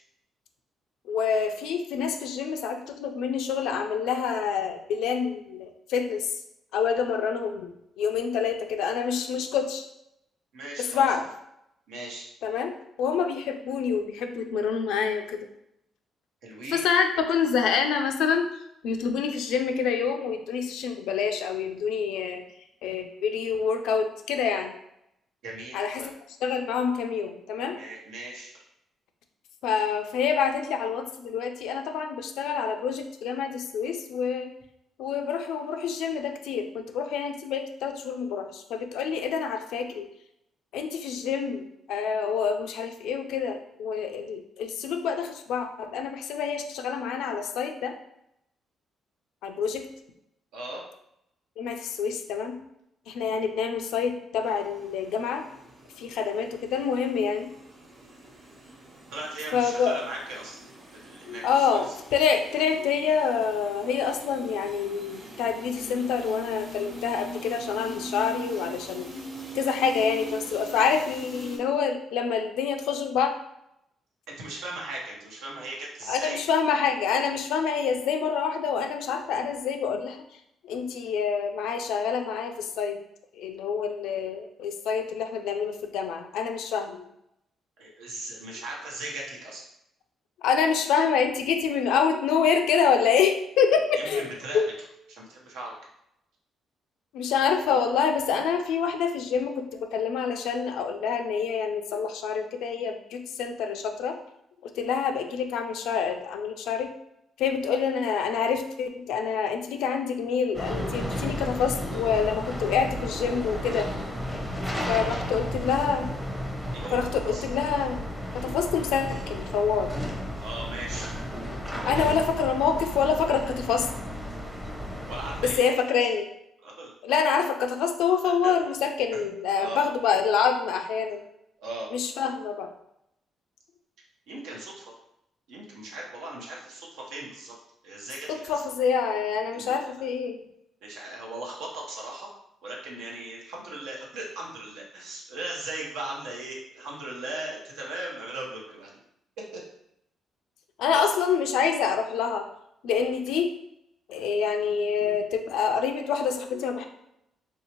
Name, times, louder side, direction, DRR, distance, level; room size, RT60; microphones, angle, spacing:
voice 1, 1.1-6.3 6.7-9.9 10.8-11.3 12.4-12.7 13.0-15.5 16.7-18.5 18.8-22.4 22.8-24.8 25.7-26.1 26.4-27.8 29.6-34.5 35.0-40.1 40.7-48.0 49.4-49.9 51.6-52.6 53.1-55.4 56.0-57.5 59.5-60.0 61.2-69.1 69.5-73.3 76.1-80.2 80.6-83.0 83.4-87.0 90.4-94.3 94.5-94.7 97.1-104.2 104.8-106.9 107.4-113.9 114.9-116.1 116.9-118.0 118.3-119.9 121.8-123.9 125.4-126.3 127.0-131.2 131.9-132.7 138.3-140.4 150.8-152.5 152.8-153.5 154.1-156.9, left 6 dB, 90° left, 6 dB, 0.4 m, -27 dB
voice 2, 10.5-11.1 11.9-12.3 16.4-16.8 25.4-26.1 27.7-28.5 50.5-50.8 59.1-60.6 60.9-61.9 74.3-76.4 87.8-89.6 93.9-94.6 95.1-95.7 114.8-115.2 116.7-117.0 117.2-117.4 120.4-121.1 121.8-122.1 125.1-125.7 126.0-126.1 126.6-126.9 128.0-128.5 129.1-129.2 129.5-129.8 131.6-131.9 134.3-134.9 135.5-137.6 137.8-138.7 139.5-139.8 140.8-142.3 142.6-149.0 149.5-149.6 150.8-151.2, right 2 dB, 90° right, -2 dB, 0.9 m, -38 dB
sound 1, 54.4-71.6, right 1 dB, 50° right, 0.9 m, -42 dB
sound 2, 110.5-125.6, equal, 5° right, 0.6 m, -33 dB
3.4 x 2.7 x 2.9 m, 0.79 s
cardioid pair, 90°, 0 cm